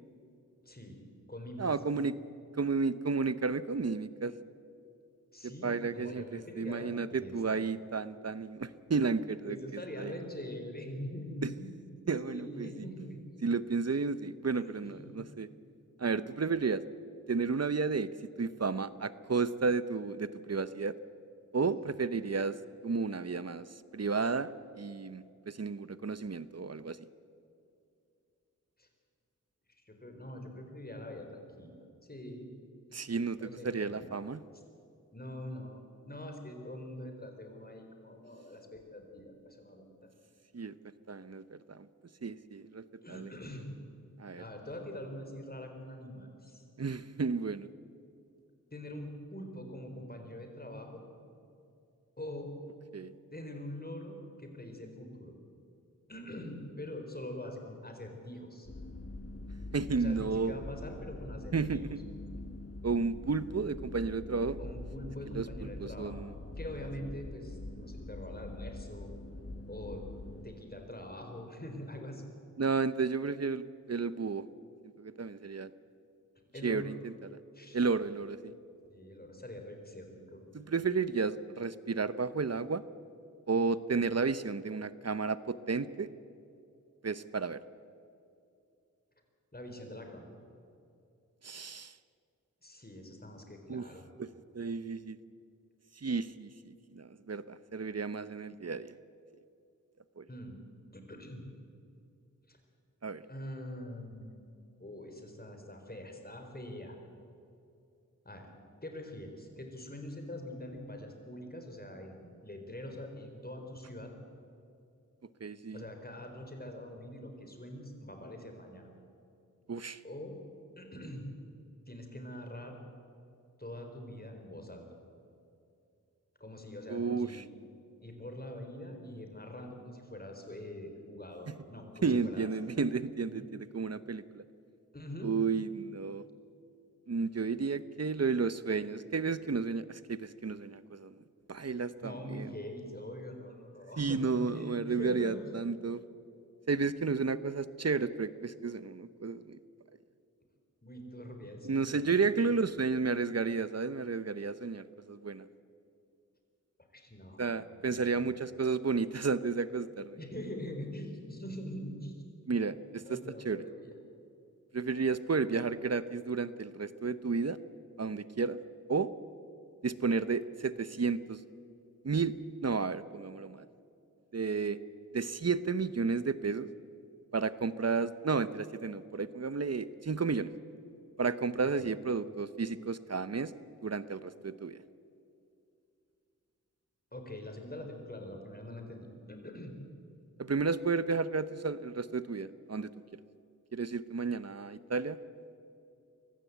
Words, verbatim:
Sí, con No, mimos. comuni- comuni- comunicarme con mímicas. Que Sí, paila que no, yo siempre esté, preferiría hablar imagínate con tú ahí gestos. tan, tan, y la Eso que está estaría ahí. re chévere. Bueno, pues sí, si lo pienso bien, sí. Bueno, pero no, no sé. A ver, ¿tú preferirías tener una vida de éxito y fama a costa de tu, de tu privacidad? ¿O preferirías como una vida más privada y pues sin ningún reconocimiento o algo así? Yo creo, no, yo preferiría la vida tranquila. Sí, Sí, ¿no te no sé, gustaría la como, fama? no, no, no, es que todo el mundo detrás de uno ahí, como, no, la expectativa, eso no aguanta. Sí, pues también es verdad. Pues sí, sí, es respetable. A A ver. ver, te voy a tirar una así rara con animales. Bueno, Tener un pulpo como compañero de trabajo o ok. tener un loro que predice el futuro, pero solo lo hace con acertijos. Ay, O sea, te dice qué va no. a pasar, pero con acertijos. O un pulpo de compañero de trabajo. O un Es pulpo de que los compañero de pulpos trabajo, son que obviamente, básicos. pues, no sé, te roba el almuerzo o te quita el trabajo, algo así. No, entonces yo prefiero el, el búho. Siento que también sería El chévere oro, intentarla. El oro, el oro, sí. sí, el oro estaría re exótico. ¿Tú preferirías respirar bajo el agua o tener la visión de una cámara potente, pues para ver? La visión de la cámara. Sí, eso está más que Uf, claro. pues está difícil. Sí, sí, sí, sí, no, es verdad. Serviría más en el día a día. Sí, te apoyo. Mm. A ver. Ah, uy, esa está, está fea, está fea. A ver, ¿qué prefieres? ¿Que tus sueños se transmitan en vallas públicas, o sea, en letreros a- en toda tu ciudad? Ok, O sí. sea, cada noche te vas a dormir y lo que sueñes va a aparecer mañana. Uf. O tienes que narrar toda tu vida en voz alta. Como si, o sea, como Uf. si ir por la vida y ir narrando como si fueras eh, jugador. No, como si Entiende, fueras... entiende, entiende, entiende como una película. Ujú. Uy, no. Mm, Yo diría que lo de los sueños. Es que hay veces que uno sueña, es que hay veces que uno sueña cosas muy bailas No, muy también. heavy, obvio, no, no, Sí, no, no, no me arriesgaría no. tanto. O sea, hay veces que uno sueña cosas chéveres, pero hay veces que son uno cosas muy bailas. Muy turbia, No sé, sí. yo diría que lo de los sueños me arriesgaría, ¿sabes? Me arriesgaría a soñar cosas buenas. Uy, O sea, no. pensaría muchas cosas bonitas antes de acostarme. Mira, esta está Bastante chévere. turbia. ¿Preferirías poder viajar gratis durante el resto de tu vida, a donde quieras? ¿O disponer de setecientos mil, no, a ver, pongámoslo mal, de, de siete millones de pesos para compras, no, mentira, siete no, por ahí pongámosle cinco millones, para compras así de Ok, productos físicos cada mes durante el resto de tu vida? ok, la segunda la tengo clara, la primera no la entendí. La primera es poder viajar gratis al- el resto de tu vida, a donde tú quieras. ¿Quieres irte mañana a Italia?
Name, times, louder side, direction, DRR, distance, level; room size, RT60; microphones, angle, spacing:
voice 1, 0.6-1.0 1.3-1.7 5.3-7.7 9.4-13.2 14.5-15.1 21.8-21.9 28.8-28.9 29.9-31.7 32.0-32.5 33.4-34.2 35.1-35.8 36.1-40.1 43.0-43.7 44.3-46.6 48.7-51.0 52.2-52.5 53.3-55.4 56.1-58.7 60.0-61.8 64.6-66.2 66.6-69.1 69.7-70.1 70.4-72.3 76.5-76.8 77.5-78.0 78.9-80.4 89.5-90.3 92.6-94.1 100.3-100.6 100.9-101.4 102.5-102.6 103.3-104.3 104.8-107.0 108.2-108.5 108.8-114.1 115.7-118.9 120.0-120.4 120.8-121.3 121.9-122.8 123.6-124.8 126.4-127.4 128.0-132.5 133.4-133.5 134.9-135.3 142.0-145.4 150.8-152.5 156.9-157.6 157.9-158.3 160.2-162.2 163.0-163.9 181.8-181.9 187.1-189.7, left 1 dB, 30° left, 4 dB, 4.1 m, -44 dB
voice 2, 1.6-2.1 2.6-4.3 5.4-9.6 10.0-10.1 11.4-11.5 12.1-12.7 13.4-15.5 16.0-16.8 17.3-18.1 18.4-20.9 21.5-22.5 22.8-23.6 23.9-27.0 32.9-34.4 40.5-40.7 41.1-41.9 42.2-43.3 44.2-44.4 46.8-47.7 52.9-53.1 59.7-60.6 61.5-62.0 62.8-64.6 65.3-66.3 72.6-74.5 75.0-75.7 76.6-77.3 77.7-78.5 80.5-82.8 83.5-86.1 87.0-87.6 91.4-91.9 93.7-93.9 94.2-94.3 94.5-95.2 96.0-98.9 100.2-100.3 103.0-103.2 115.4-115.8 119.7-120.0 126.9-127.4 132.0-134.4 135.2-136.2 137.1-141.1 141.5-142.5 144.0-146.0 146.7-149.6 151.6-155.4 157.4-160.2 162.5-163.2 163.4-163.6 164.7-167.6 168.0-168.6 168.9-169.1 169.8-171.4 172.0-173.7 174.3-174.8 175.1-176.7 177.3-180.5 181.2-183.5 183.8-184.8 190.4-192.9 193.7-195.2, right 4 dB, 50° right, 15 dB, 0.9 m, -32 dB
sound 1, 58.7-70.5, left 2 dB, 45° left, 2.1 m, -44 dB
23.0 x 15.5 x 8.4 m, 2.5 s
wide cardioid pair, 50°, 32 cm